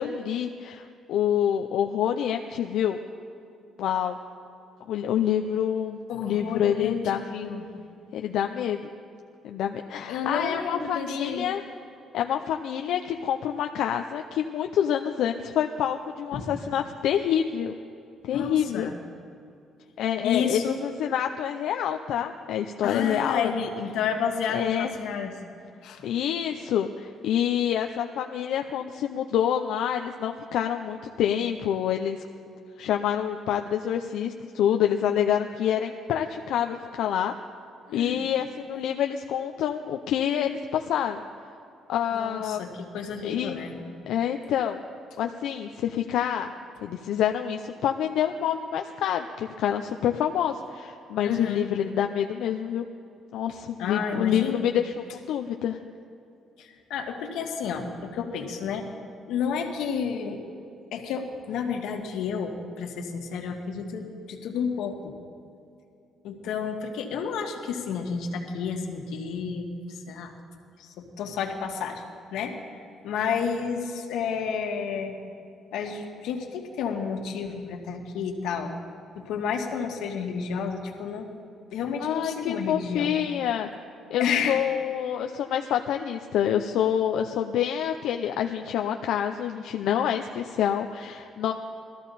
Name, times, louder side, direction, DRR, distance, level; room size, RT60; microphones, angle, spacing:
voice 1, 0.0-3.0 3.8-4.2 4.9-7.2 8.1-8.9 9.4-11.6 12.1-17.7 18.2-18.9 20.0-23.5 24.5-24.9 26.0-32.2 32.8-37.3 37.9-41.2 41.9-42.6 43.2-43.6 44.1-44.8 45.2-46.5 46.8-52.8 53.3-55.8 82.0-83.7 84.1-91.5, left 9 dB, 70° left, 5 dB, 0.6 m, -27 dB
voice 2, 6.1-7.7 10.1-11.5 16.3-16.5 18.3-19.0 20.2-20.8 22.8-25.3 25.8-26.0 37.9-38.3 42.1-43.8 51.2-51.6 53.8-54.7 56.6-58.8 59.3-60.4 60.9-65.1 66.2-70.3 70.8-72.0 72.3-72.5 73.0-75.2 75.7-78.7 79.1-81.3 81.7-83.1 84.2-84.6, left 6 dB, 90° left, 2 dB, 1.7 m, -31 dB
20.0 x 14.0 x 4.2 m, 2.6 s
cardioid pair, 170°, 0 cm